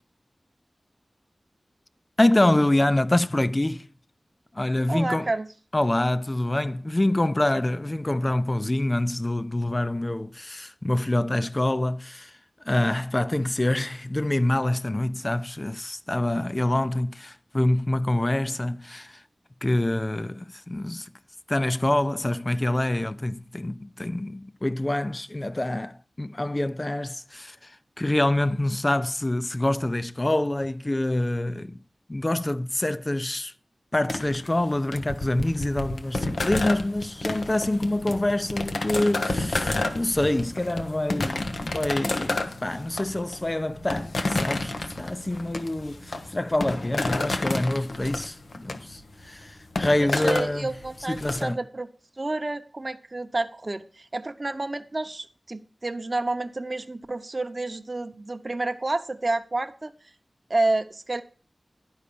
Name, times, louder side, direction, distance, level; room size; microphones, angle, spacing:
voice 1, 2.2-3.9 4.5-5.3 5.7-12.3 12.7-19.2 19.6-21.1 21.5-31.8 32.1-33.5 33.9-50.7 51.1-51.6, left 1 dB, 30° left, 0.6 m, -26 dB
voice 2, 4.9-5.5 50.0-51.9 52.2-60.1 60.5-61.2, right 2 dB, 40° right, 0.8 m, -29 dB
sound 1, 34.1-51.4, left 2 dB, 85° left, 1.1 m, -30 dB
11.0 x 5.2 x 6.9 m
wide cardioid pair, 60°, 0 cm